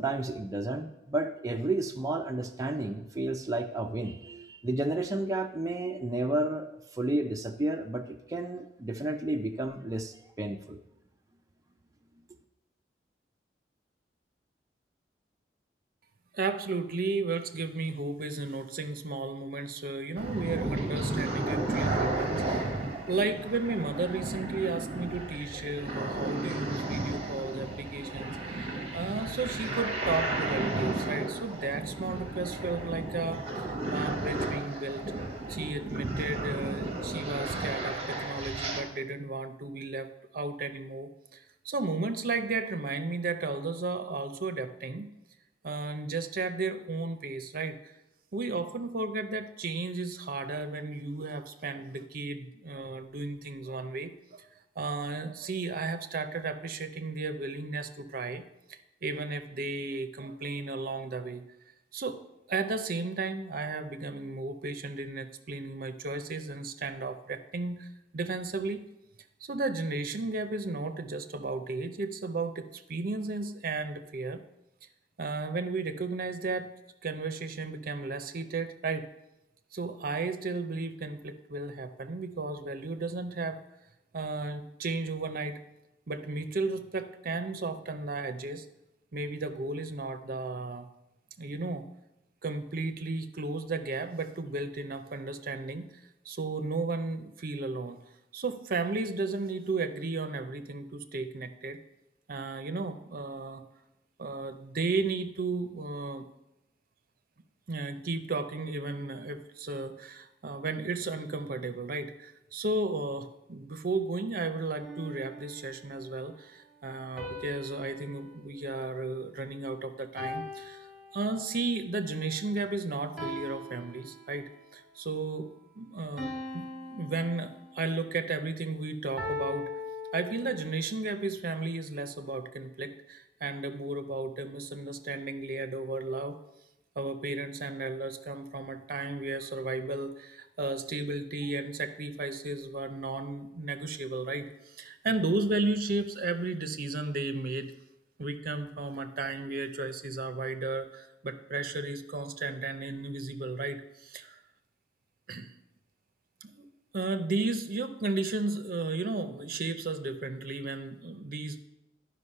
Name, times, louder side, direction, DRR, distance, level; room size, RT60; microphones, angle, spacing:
voice 1, 0.0-10.8, right 2 dB, 20° right, 3 dB, 0.4 m, -32 dB
voice 2, 16.3-22.7 23.1-35.0 35.5-40.1 40.3-45.1 45.6-47.8 48.3-54.5 54.8-61.4 61.9-62.2 62.5-68.9 69.4-74.4 75.2-76.7 77.0-79.1 79.7-83.6 84.1-85.6 86.1-88.7 89.1-90.9 91.4-91.8 92.4-95.9 96.3-98.0 98.3-101.8 102.3-103.6 104.2-106.3 107.7-129.7 130.1-136.4 137.0-147.7 148.2-154.4 155.3-155.5 156.4-156.7 156.9-161.7, right 3 dB, 55° right, 9 dB, 0.7 m, -34 dB
sound 1, 20.2-38.8, right 2 dB, 35° right, 1.4 m, -33 dB
sound 2, 114.8-116.0 117.2-119.6 120.2-121.7 123.2-124.6 126.2-128.0 129.2-130.8, left 1 dB, ahead, 2.9 m, -41 dB
11.5 x 5.3 x 5.5 m, 0.90 s
head